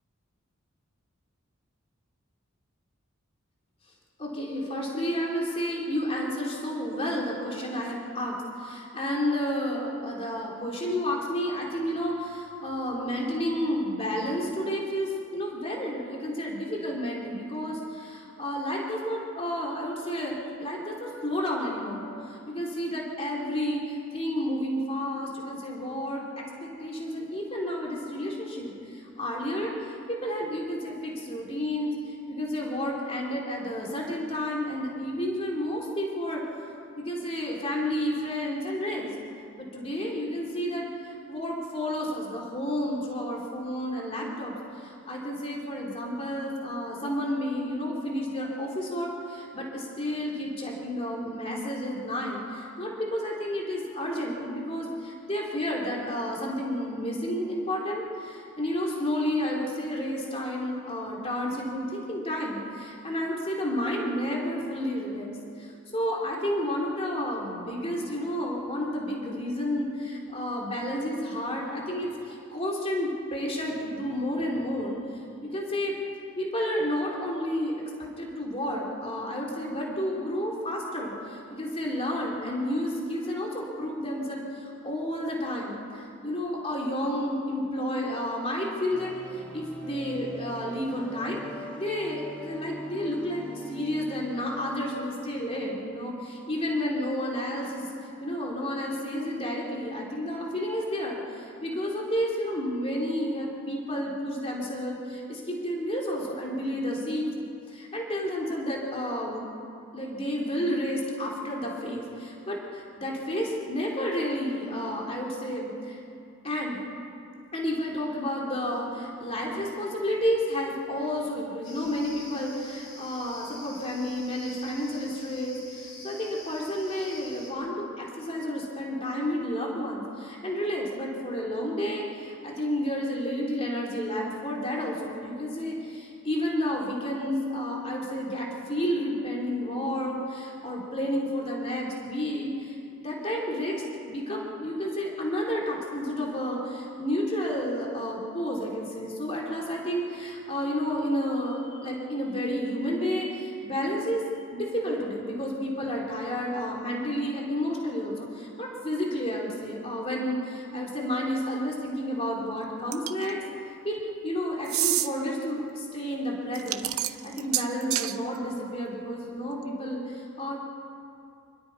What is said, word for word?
Okay, firstly, I will say you answered so well the question I have asked, and uh, uh, the question you asked me, I think you know, uh, maintaining balance today feels you know very I can say difficult maintain because uh, life does not uh, I would say life does not slow down anymore. You can see that everything moving fast. You can say work, expectations, and even nowadays relationship. Earlier, people had you can say fixed routines. You can say work ended at a certain time, and the evenings were mostly for you can say family, friends, and rest. But today, you can see that work follows us the home through our phone and laptops. I can say, for example, uh, someone may you know finish their office work, but still keep checking the message at night. Not because I think it is urgent, but because they fear that uh, something missing important. And you know, slowly I would say race time uh, turns into thinking time, and I would say the mind never fully relaxes. So I think one of the biggest, you know, one of the big reason uh, balance is hard. I think it's constant pressure to do more and more. You can say people are not only expected to work, uh, I would say, but to grow faster. You can say learn and new skills and also prove themselves all the time. You know, a young employee uh, might feel that if they uh, leave on time, they like they look like serious than no- others will stay late. You know, even when no one else is, you know, no one else says it directly. I think the feeling is there because of this. You know, many uh, people push themselves, skip their meals also, and delay the seats, and tell themselves that uh, like they will rest after the phase, but that phase never really, uh, I would say, and and if I talk about the life responsibilities has also increased. You know, many people uh, support family, manage financial stress. So I think a person may want to exercise or spend time with loved ones and relax, but for a long day, I think there is a little energy left for that also. You can say even the weekends, uh, I would say, get filled with pending work or planning for the next week. That time rest become you can say another task instead of a neutral uh, pose, I can say. So at last I think uh, you know in a like in a very human way balance is difficult today because people are tired uh, mentally and emotionally also, not physically. I would say uh, when I would say mind is always thinking about what comes next, it you know actually forgets to stay in the present. I think balance does not disappear because you know people are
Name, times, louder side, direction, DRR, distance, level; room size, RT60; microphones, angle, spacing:
voice 1, 4.2-36.4 37.0-39.1 39.6-65.3 65.6-74.9 75.4-76.0 76.4-77.7 78.0-91.4 91.8-97.8 98.2-107.3 107.7-109.4 109.9-116.0 116.4-116.8 117.5-163.4 163.8-170.6, equal, 30° left, -2 dB, 3.0 m, -31 dB
sound 1, 88.9-95.8, equal, 5° left, 2.3 m, -44 dB
sound 2, 121.6-127.5, left 3 dB, 75° left, 5.9 m, -46 dB
sound 3, 162.9-163.3 164.7-165.1 166.5-168.2, right 13 dB, 85° right, 0.8 m, -27 dB
27.5 x 20.5 x 4.7 m, 2.5 s
head